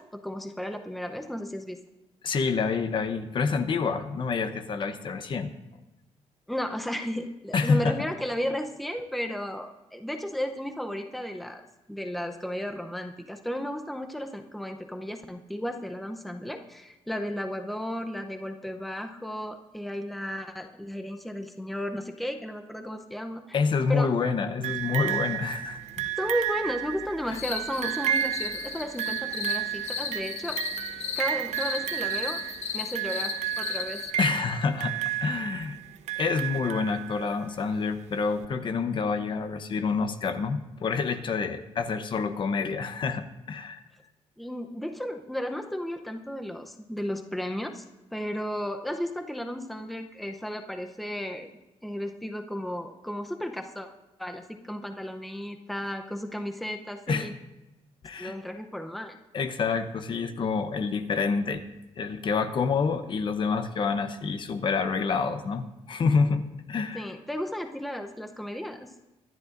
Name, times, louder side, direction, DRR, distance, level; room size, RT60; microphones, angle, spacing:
voice 1, 0.0-1.8 6.5-11.6 11.9-23.4 23.9-24.1 26.2-30.6 31.2-32.4 32.7-34.0 44.4-47.8 48.1-51.5 51.8-53.9 54.2-57.3 58.2-59.2 66.9-68.9, equal, ahead, 5 dB, 0.7 m, -34 dB
voice 2, 2.2-5.5 7.5-8.0 23.5-26.1 27.3-27.4 34.2-35.8 36.2-43.8 57.1-57.3 58.0-58.3 59.3-61.6 62.0-67.1, left 5 dB, 45° left, 9 dB, 0.8 m, -28 dB
sound 1, 24.6-37.5 38.4-38.5, right 11 dB, 80° right, 0.6 m, -32 dB
sound 2, 27.3-34.1, left 7 dB, 70° left, 1.4 m, -36 dB
24.5 x 10.5 x 2.6 m, 0.99 s
cardioid pair, 135°, 11 cm